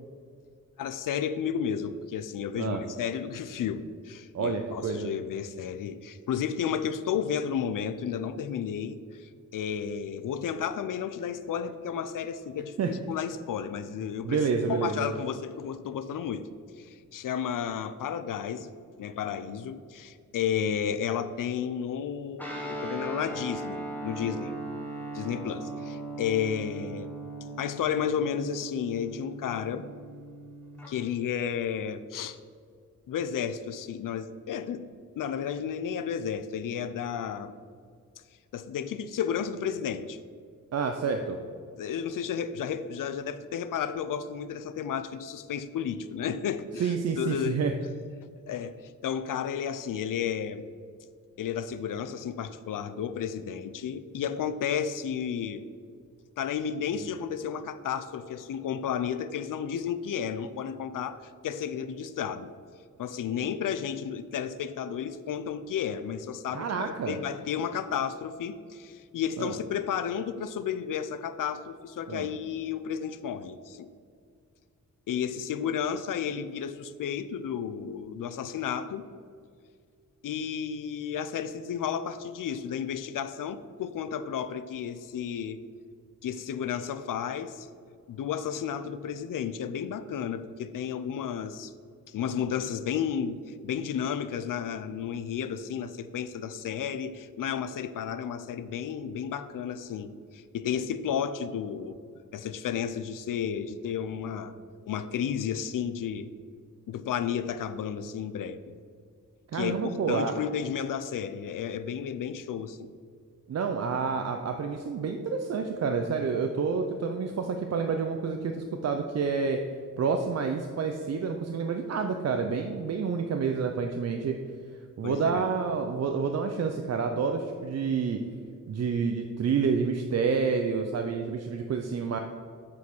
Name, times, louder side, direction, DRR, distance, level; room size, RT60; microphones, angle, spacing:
voice 1, 0.8-14.4 14.7-16.5 16.8-18.7 19.0-24.5 25.1-27.1 27.6-29.8 30.9-32.4 33.1-34.8 35.2-37.5 38.5-40.2 41.8-47.6 48.5-50.6 51.4-55.6 56.4-62.5 63.0-73.9 75.1-79.0 80.2-85.6 86.2-87.7 88.1-91.7 92.1-102.0 102.3-104.5 104.9-106.3 106.9-108.8 109.5-112.9 125.0-125.4, left 8 dB, 80° left, 12 dB, 0.5 m, -32 dB
voice 2, 4.3-5.1 12.8-12.9 14.2-15.1 40.7-41.4 46.8-47.7 66.5-67.2 69.4-69.6 72.1-72.3 109.5-110.3 113.5-119.6 120.0-124.4 125.0-128.2 128.7-132.2, right 5 dB, 55° right, 5 dB, 0.5 m, -28 dB
Guitar, 22.4-30.9, right 2 dB, 5° left, 1.3 m, -39 dB
8.3 x 5.3 x 6.0 m, 2.2 s
wide cardioid pair, 175°, 32 cm